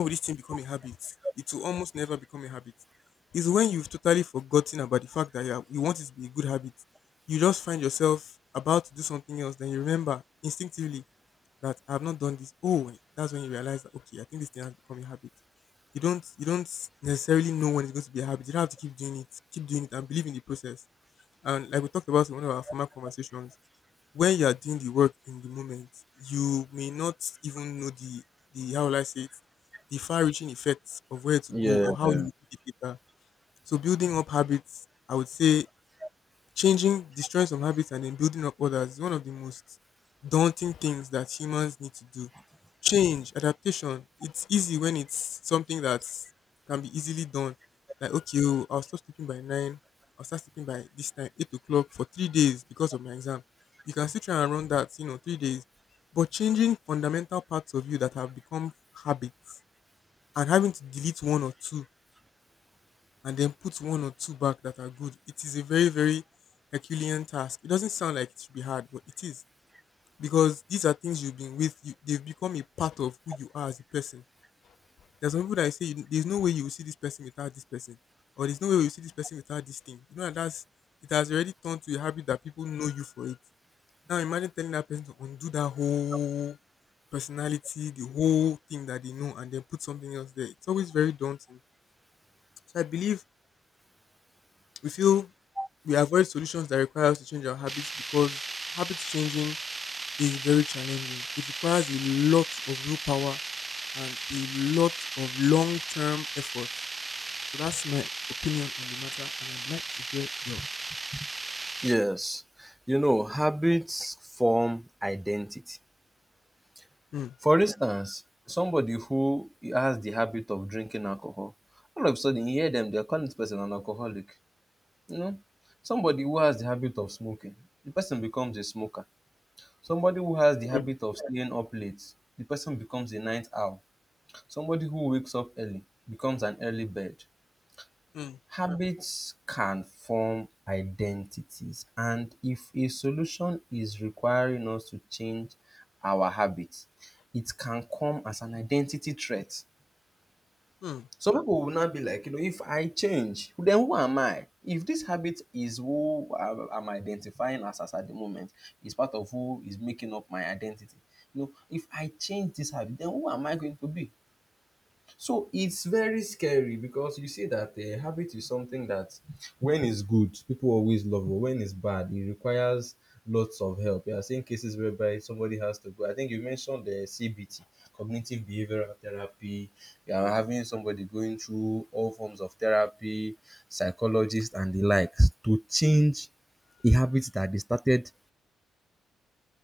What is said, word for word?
will this thing become a habit? It will almost never become a habit. It's when you've totally forgotten about the fact that you, are- you want it to be a good habit. You just find yourself about to do something else, then you remember instinctively that I have not done this. Oh, that's when you realize that okay, I think this thing has become a habit. You don't you don't necessarily know when it's going to be a habit. You don't have to keep doing it, keep doing it and believe in the process. And like we talked about in one of our former conversations, when you are doing the work in the moment, you may not even know the the how will I say it, the far-reaching effects of where to go Yeah. or how you will do it later. So building up habits, I would say changing, destroying some habits and then building up others is one of the most daunting things that humans need to do. Change, adaptation, it's easy when it's something that can be easily done. Like, okay, oh, I'll stop sleeping by nine, I'll start sleeping by this time, eight o'clock for three days because of my exam. You can still try and run that, you know, three days. But changing fundamental parts of you that have become habits and having to delete one or two and then put one or two back that are good. It is a very, very Herculean task. It doesn't sound like it should be hard, but it is because these are things you've been with. You, they've become a part of who you are as a person. There's some people that say you- there's no way you will see this person without this person, or there's no way you will see this person without this thing. You know, and that's it has already turned to a habit that people know you for it. Now imagine telling that person to undo that whole personality, the whole thing that they know, and then put something else there. It's always very daunting. So I believe we feel we avoid solutions that require us to change our habits because habit changing is very challenging. It requires a lot of willpower and a lot of long term effort. So that's my opinion on the matter, and I'd like to hear yours. Yes. You know, habits form identity. Hmm. For instance, somebody who has the habit of drinking alcohol, all of a sudden you hear them, they're calling this person an alcoholic. You know, somebody who has the habit of smoking, the person becomes a smoker. Somebody who has the Hmm. habit of staying up late, the person becomes a night owl. Somebody who wakes up early becomes an early bird. Hmm. Habits can form identities, and if a solution is requiring us to change our habits, it can come as an identity threat. Hmm. Some people will not be like, you know, if I change, then who am I? If this habit is who I- I'm identifying as, as at the moment, is part of who is making up my identity. You know, if I change this habit, then who am I going to be? So it's very scary because you see that a habit is something that when it's good, people always love, but when it's bad, it requires lots of help. You are seeing cases whereby somebody has to go. I think you mentioned the C B T, cognitive behavioral therapy. You are having somebody going through all forms of therapy, psychologists and the likes to change a habit that they started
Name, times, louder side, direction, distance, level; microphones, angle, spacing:
voice 1, 0.0-1.1 1.5-2.6 3.3-6.7 7.3-8.3 8.5-11.0 11.6-13.8 14.1-15.2 15.9-19.3 19.5-20.8 21.4-23.5 24.2-25.9 26.2-28.2 28.5-29.3 29.9-32.3 32.8-33.0 33.7-34.6 35.1-35.7 36.6-39.6 40.2-42.3 42.8-46.2 46.7-47.5 48.0-48.9 49.2-49.8 50.3-53.4 53.9-55.6 56.1-59.3 60.4-61.9 63.2-66.2 66.7-68.3 68.5-69.4 70.2-74.2 75.2-77.9 78.4-80.6 81.1-83.4 84.1-86.6 87.1-91.6 92.7-93.2 94.8-95.3 95.9-98.4 98.7-99.6 100.2-103.4 104.0-106.7 107.5-108.1 108.4-109.8 110.1-110.6 117.1-117.3 130.7-130.8 138.1-138.4 150.8-151.1 180.2-180.3, left 10 dB, 65° left, 1.8 m, -29 dB
voice 2, 31.5-32.3 95.6-95.7 110.6-110.7 111.8-115.8 116.8-116.9 117.4-118.2 118.5-121.5 122.0-124.3 125.1-125.4 125.8-127.5 127.8-129.0 129.6-132.1 132.4-133.8 134.6-137.1 138.5-149.6 151.2-160.9 161.3-164.1 165.2-172.9 173.3-177.6 178.0-186.3 186.8-188.1, right 1 dB, 5° right, 3.9 m, -29 dB
sound 1, 97.7-111.9, right 3 dB, 20° right, 2.5 m, -37 dB
cardioid pair, 90°, 0 cm